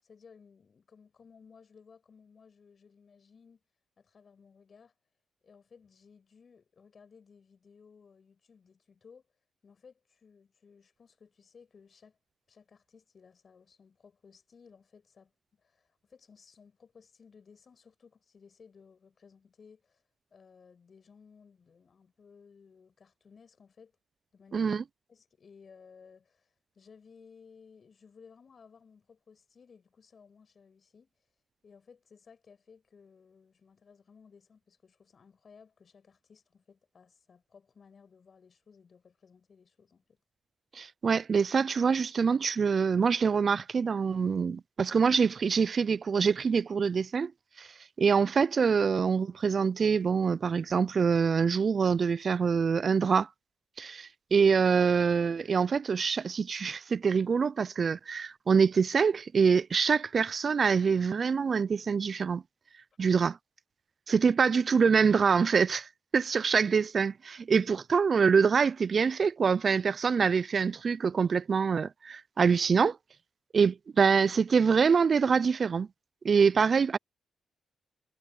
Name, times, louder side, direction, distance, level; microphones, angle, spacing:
voice 1, 0.0-3.6 4.0-4.9 5.4-9.3 9.6-12.2 12.5-15.3 15.6-20.0 20.3-23.9 24.3-24.7 25.1-31.1 31.6-40.2, left 6 dB, 55° left, 7.9 m, -58 dB
voice 2, 24.5-24.8 40.7-47.3 47.6-47.7 48.0-53.3 53.8-62.4 63.0-63.4 64.1-65.9 66.1-73.0 73.5-75.9 76.2-77.0, right 6 dB, 50° right, 0.4 m, -25 dB
supercardioid pair, 55°, 0 cm